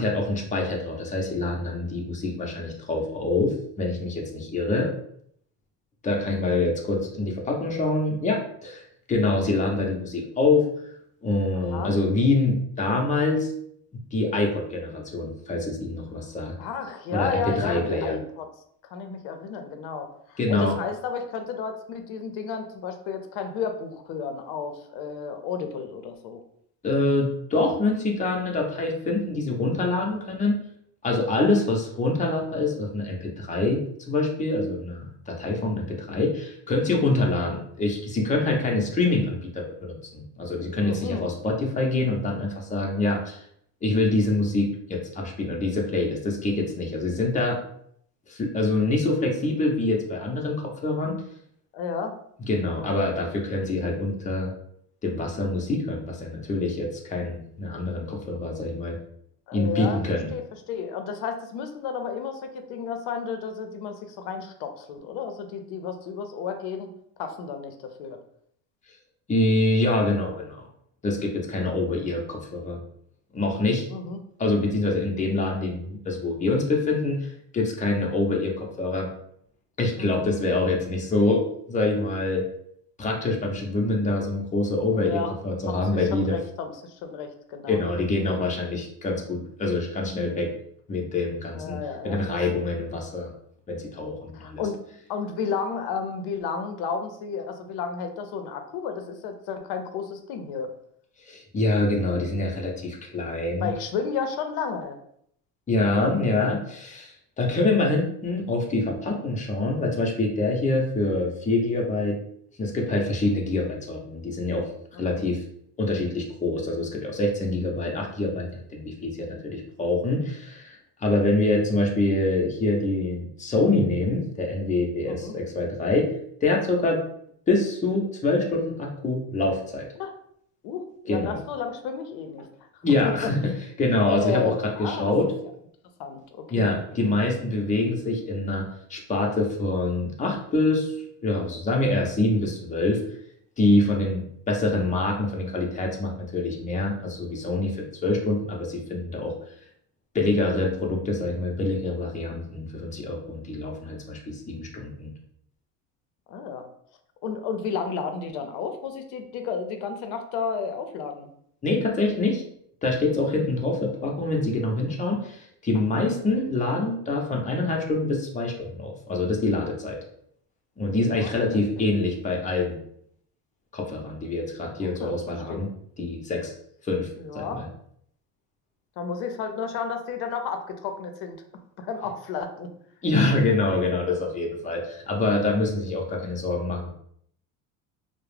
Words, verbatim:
halt auch 'n Speicher drauf. Das heißt, die laden dann die Musik wahrscheinlich drauf auf, wenn ich mich jetzt nicht irre. Da kann ich mal jetzt kurz in die Verpackung schauen. Ja, genau, sie laden da die Musik auf. Und Aha. also wie 'n damals die iPod-Generation, falls es Ihnen noch was sagt Ach, ja, oder ja, ja, die MP3-Player. iPods, kann ich mich erinnern, genau. Und das Genau. heißt aber, ich könnte dort mit diesen Dingern zum Beispiel jetzt kein Hörbuch hören auf, äh, Audible oder so? Äh, doch, wenn Sie da 'ne Datei finden, die Sie runterladen können. Also alles, was runterladbar ist auf 'ne MP3 zum Beispiel, also 'ne Dateiform MP3, können Sie runterladen. Ich Sie können halt keine Streaming-Anbieter benutzen. Also, Sie können jetzt nicht einfach Mhm. auf Spotify gehen und dann einfach sagen: „Ja, ich will diese Musik jetzt abspielen oder diese Playlist.“ Das geht jetzt nicht. Also, Sie sind da fl also nicht so flexibel wie jetzt bei anderen Kopfhörern. Ja. Genau, aber dafür können Sie halt unter dem Wasser Musik hören, was ja natürlich jetzt keine anderen Kopfhörer, sage ich mal, Ihnen Äh, bieten ja, können. verstehe, verstehe. Und das heißt, es müssen dann aber immer solche Dinger sein, d da die man sich so reinstöpselt, oder? Also die die was übers Ohr gehen, passen dann nicht dafür. Ja, genau, genau. Es gibt jetzt keine Over-Ear-Kopfhörer. Noch nicht. Mhm. Also beziehungsweise in dem Laden, den also wo wir uns befinden, gibt's keine Over-Ear-Kopfhörer. Ich glaube, Mhm. das wäre auch jetzt nicht so, sage ich mal, praktisch beim Schwimmen da so 'n große Ja, Over-Ear-Kopfhörer zu haben haben, Sie weil schon die da recht, haben Sie schon recht, genau. Genau, die gehen auch wahrscheinlich ganz gut also sch ganz schnell weg mit dem ganzen Ja, ja, mit den ja. Reibungen im Wasser, wenn Sie tauchen und alles. Und und wie lang ähm, wie lang glauben Sie also wie lang hält da so 'n Akku? Weil das ist jetzt ja kein großes Ding hier. Ja, genau, die sind ja relativ Weil klein. ich schwimme ja schon lange. Ja, ja. Da können wir mal hinten auf die Verpackung schauen, weil zum Beispiel der hier für vier Gigabyte es gibt halt verschiedene Gigabyte-Sorten. Die sind ja auch Mhm. relativ unterschiedlich groß. Also, es gibt ja auch sechzehn Gigabyte, acht Gigabyte, je nachdem, wie viel Sie halt natürlich brauchen. Aber wenn wir zum Beispiel hier die Sony nehmen, der Mhm. NW-BS623, der hat sogar bis zu zwölf Stunden Akkulaufzeit. Ah, uh, ja, na, Genau. so lang schwimme ich eh nicht. Ja, genau. Also, ich habe auch Äh, grad ah, das geschaut. ist ja interessant, okay. Ja, die meisten bewegen sich in 'ner Sparte von acht bis ja, sagen wir eher sieben bis zwölf, die von den besseren Marken, von den Qualitätsmarken natürlich mehr, also so wie Sony für zwölf Stunden, aber Sie finden da auch billigere Produkte, sage ich mal, billigere Varianten für fünfzig Euro und die laufen halt zum Beispiel sieben Stunden. Ah ja. Und und wie lang laden die dann auf? Muss ich die die ga die ganze Nacht da, äh, aufladen? Ne, tatsächlich nicht. Da steht's auch hinten drauf, Verpackung, wenn Sie genau hinschauen. Die Aha. meisten laden da von eineinhalb Stunden bis zwei Stunden auf. Also, das ist die Ladezeit. Und die ist eigentlich Ah, relativ okay. ähnlich bei allen Kopfhörern, die wir jetzt grad hier zur Okay, Auswahl verstehe. haben, die sechs, fünf, sage ich Ja. mal. Da muss ich halt nur schauen, dass die dann auch abgetrocknet sind beim Aufladen. Ja, genau, genau, das auf jeden Fall. Aber da müssen Sie sich auch gar keine Sorgen machen.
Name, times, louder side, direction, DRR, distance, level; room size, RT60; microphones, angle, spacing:
voice 1, 0.0-4.9 6.0-10.7 11.2-13.5 14.1-16.5 17.1-18.2 20.4-20.8 26.8-30.5 31.0-33.8 34.1-43.4 43.8-47.6 48.3-51.2 52.5-54.5 55.0-59.0 59.5-60.3 69.3-70.6 71.0-72.8 73.3-73.9 74.4-79.1 79.8-82.4 83.0-86.3 87.7-90.5 90.9-91.8 92.0-93.3 93.7-94.6 101.3-103.7 105.7-112.2 112.6-114.7 115.0-115.4 115.8-118.5 118.7-126.1 126.4-127.0 127.5-129.8 131.1-131.4 132.8-133.5 133.8-134.5 134.8-135.3 136.5-138.6 138.9-140.9 141.2-143.0 143.6-149.3 150.1-155.1 161.6-162.4 162.8-170.0 170.8-172.8 173.7-175.7 176.0-176.5 176.8-177.1 177.3-177.7 183.0-186.9, left 2 dB, 20° left, 0 dB, 0.5 m, -25 dB
voice 2, 11.6-11.9 16.6-18.5 18.9-26.4 40.8-41.3 51.7-52.2 59.5-60.0 60.3-66.9 67.2-68.2 73.9-74.2 80.0-80.3 84.9-85.3 85.7-87.8 91.5-92.2 94.3-94.8 95.1-100.7 103.6-105.0 115.1-115.2 125.0-125.3 129.9-130.1 130.6-132.5 133.0-133.3 134.0-135.1 136.0-136.8 156.3-156.6 157.2-161.3 165.9-166.0 171.1-171.3 171.8-171.9 174.8-175.2 175.5-175.7 177.2-177.6 179.0-181.4 181.8-182.7, left 6 dB, 65° left, 7 dB, 0.6 m, -32 dB
2.3 x 2.0 x 3.2 m, 0.67 s
supercardioid pair, 110°, 42 cm